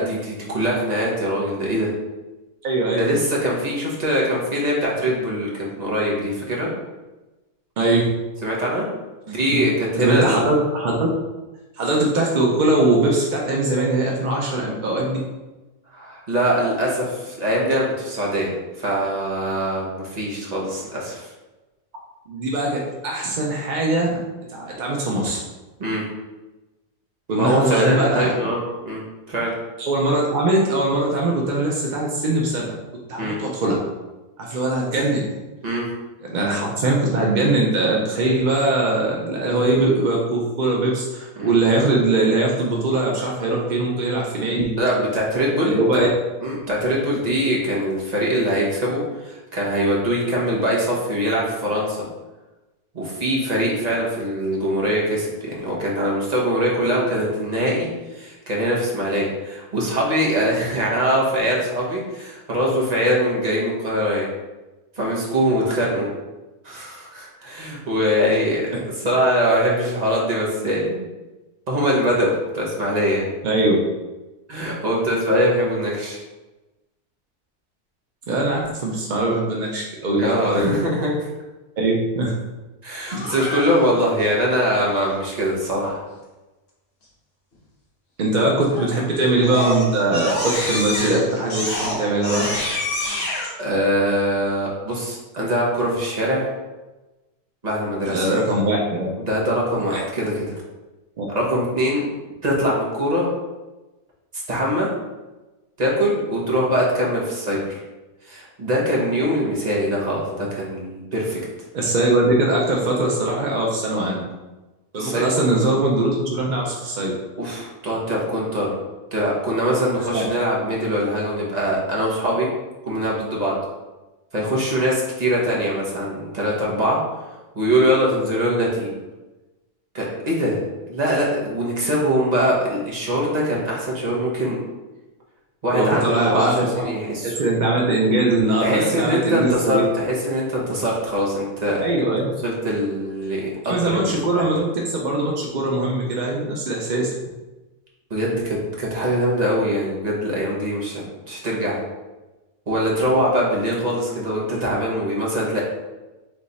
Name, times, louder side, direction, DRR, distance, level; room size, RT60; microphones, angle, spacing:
voice 1, 0.0-1.9 3.0-6.7 8.4-8.9 9.3-10.4 15.9-18.5 18.8-21.3 25.8-26.0 27.3-29.0 29.3-29.5 33.2-33.4 35.6-35.9 41.4-41.6 44.8-46.1 46.4-52.1 52.9-57.9 58.1-64.3 65.0-66.1 66.6-71.0 71.7-73.3 74.5-76.2 80.1-81.2 82.8-86.0 93.6-96.5 97.6-98.3 99.3-100.6 101.3-102.0 102.4-103.3 104.3-104.9 105.8-107.8 108.2-111.4 115.0-115.4 117.4-118.7 119.1-122.5 122.9-123.5 124.3-127.0 127.5-129.0 129.9-130.6 130.9-134.6 135.6-137.4 138.6-141.8 142.4-144.5 148.1-151.8 152.7-155.6, equal, 30° right, -4 dB, 0.9 m, -22 dB
voice 2, 2.6-3.1 7.8-8.1 9.3-9.4 9.9-10.9 11.8-15.2 22.3-22.8 23.0-24.1 24.5-25.4 27.3-28.3 29.8-32.6 33.1-33.7 34.4-35.3 36.3-41.1 41.4-44.8 45.6-46.1 73.4-73.8 78.3-80.8 81.8-82.3 83.1-83.3 88.2-92.5 98.0-99.1 101.2-101.3 111.7-114.2 114.9-117.1 120.1-120.2 135.7-136.9 137.2-139.8 141.8-142.3 143.7-147.1, right 2 dB, 70° right, -2 dB, 0.4 m, -21 dB
Crying sobbing, 83.1-84.0 88.7-89.0 89.4-93.5, left 1 dB, 45° left, 1.1 m, -27 dB
3.5 x 3.1 x 4.0 m, 1.1 s
omnidirectional pair, 1.6 m